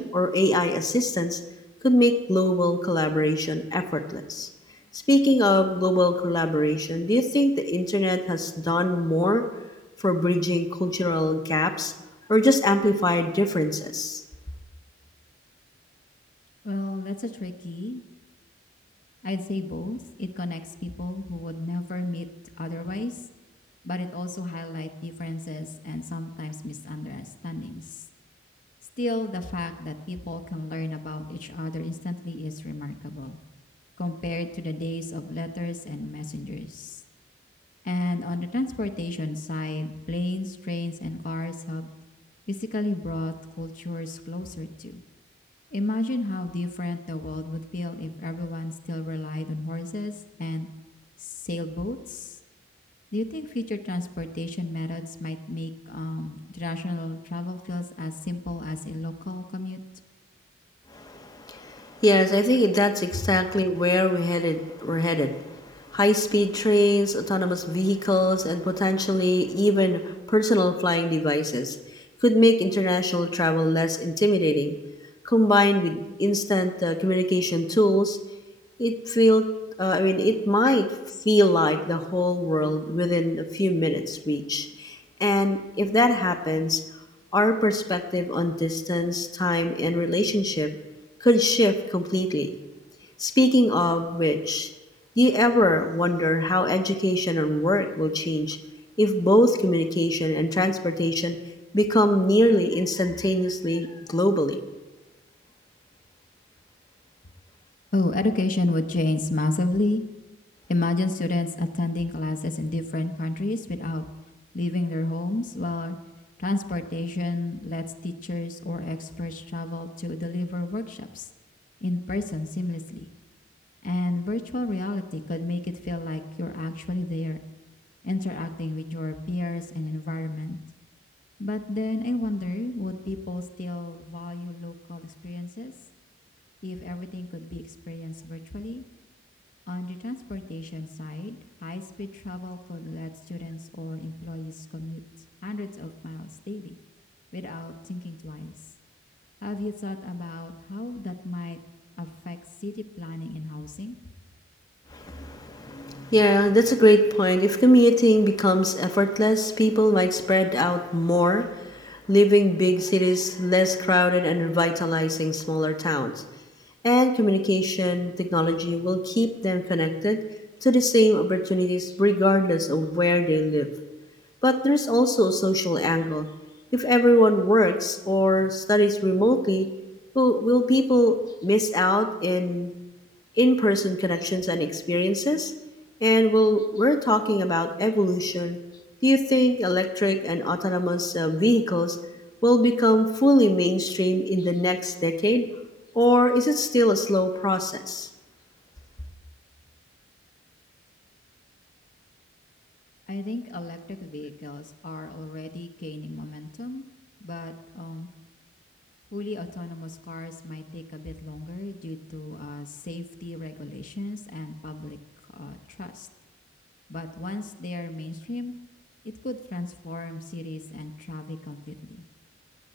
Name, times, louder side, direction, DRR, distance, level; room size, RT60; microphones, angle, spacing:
voice 1, 0.0-1.4 1.8-4.5 4.9-9.4 10.0-11.9 12.3-14.2 60.9-65.6 65.9-74.7 75.2-78.2 78.8-79.4 79.8-80.9 81.2-86.8 87.3-90.7 91.2-92.5 93.2-94.7 95.2-98.6 99.0-101.4 101.7-104.6 154.9-166.2 166.8-170.2 170.6-173.7 174.4-176.3 176.7-179.7 180.1-182.7 183.4-185.5 186.0-188.6 189.0-192.0 192.4-195.5 195.9-198.1, left 1 dB, 20° left, 6 dB, 0.9 m, -22 dB
voice 2, 16.6-18.0 19.2-22.3 22.6-23.2 23.8-28.0 29.0-33.4 34.0-37.0 37.8-41.9 42.5-45.0 45.7-50.7 51.2-52.4 53.1-59.8 63.1-63.3 80.6-80.8 100.6-100.7 107.9-110.0 110.7-114.0 114.5-116.0 116.4-121.3 121.8-123.1 123.8-127.4 128.0-130.6 131.4-135.7 136.6-138.8 139.7-145.0 145.4-146.8 147.3-148.5 149.4-151.6 152.0-154.0 203.1-206.9 207.2-208.1 209.1-215.0 215.4-216.1 216.9-218.5 219.0-222.0, left 2 dB, 50° left, 6 dB, 0.8 m, -32 dB
17.5 x 8.5 x 7.9 m, 1.1 s
head